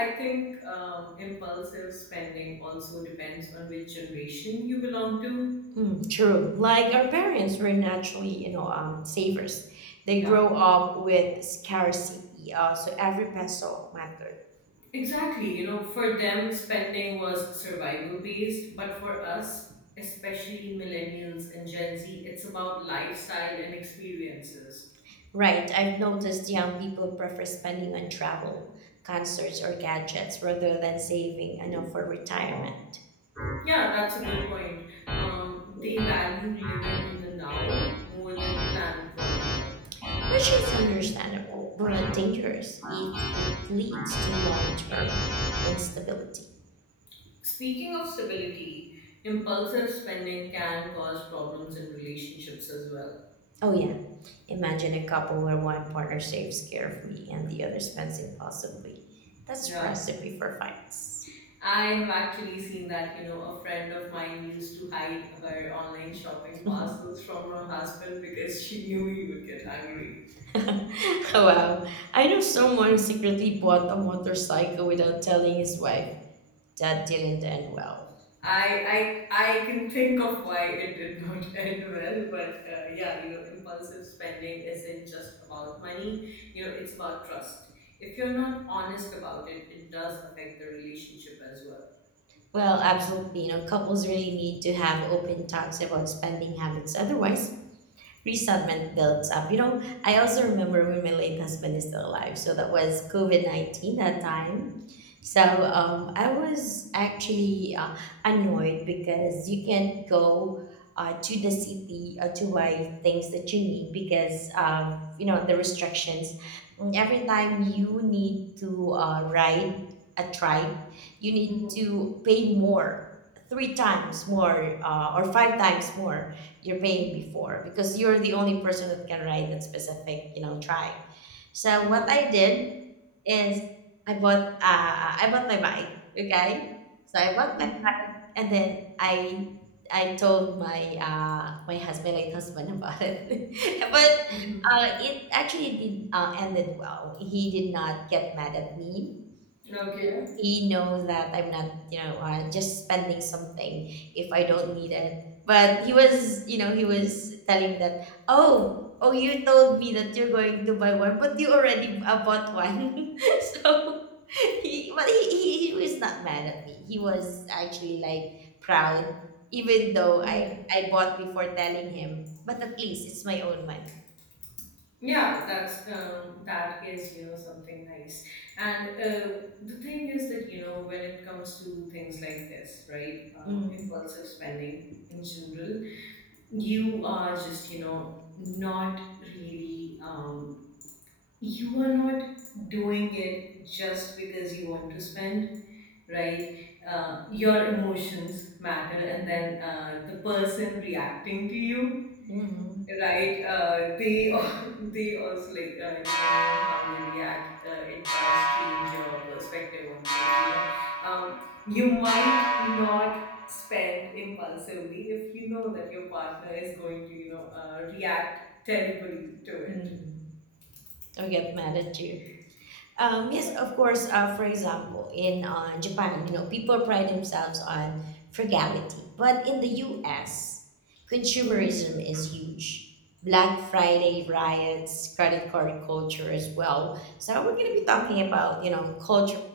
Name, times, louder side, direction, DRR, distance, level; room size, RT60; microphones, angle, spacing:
voice 1, 0.0-5.5 10.1-10.6 14.9-19.6 20.0-24.8 33.6-39.7 47.4-53.1 59.6-59.9 61.2-70.1 70.4-70.6 78.4-87.5 88.0-91.8 105.3-105.6 121.4-121.7 127.0-127.1 131.7-132.0 137.5-137.9 144.3-144.7 149.6-150.2 170.2-170.5 175.0-184.8 185.1-186.2 186.5-188.1 188.4-190.5 191.4-192.3 192.5-202.0 202.3-202.4 202.9-211.4 211.6-213.2 213.5-219.8 222.2-222.4 223.4-223.5 231.4-231.8 237.9-238.1, left 1 dB, 50° left, -5 dB, 1.2 m, -32 dB
voice 2, 5.8-14.3 25.1-28.6 29.0-32.7 40.1-45.2 45.6-46.3 53.6-54.0 54.2-58.9 59.5-60.7 66.6-66.9 70.5-76.1 76.8-78.1 92.5-97.5 98.0-104.7 105.0-110.5 111.0-119.8 120.2-123.0 123.5-130.9 131.2-132.7 133.3-133.6 134.1-135.9 136.1-136.6 137.1-138.1 138.4-139.5 139.9-149.1 150.0-150.1 150.4-155.2 155.5-157.2 157.5-158.7 159.0-163.9 164.3-168.2 168.6-169.2 169.5-172.2 172.4-173.9 183.5-183.9 202.2-202.8 219.7-220.2 221.2-222.2 222.6-228.0 228.3-230.5 231.1-232.8 233.2-239.4, right 4 dB, 90° right, 6 dB, 0.5 m, -26 dB
sound 1, 31.7-31.8 32.5-32.7 33.4-33.5 34.2-34.4 35.1-35.2 35.8-36.1 36.6-37.0 37.5-37.9 38.3-38.7 39.2-39.6 40.0-40.8 41.5-42.2 42.8-43.5 43.9-45.7, equal, 5° left, 1.3 m, -30 dB
sound 2, 206.0-207.8 208.0-209.7 210.0-211.8 212.0-213.7, right 2 dB, 20° left, 0.5 m, -28 dB
3.9 x 2.7 x 3.1 m, 0.86 s
head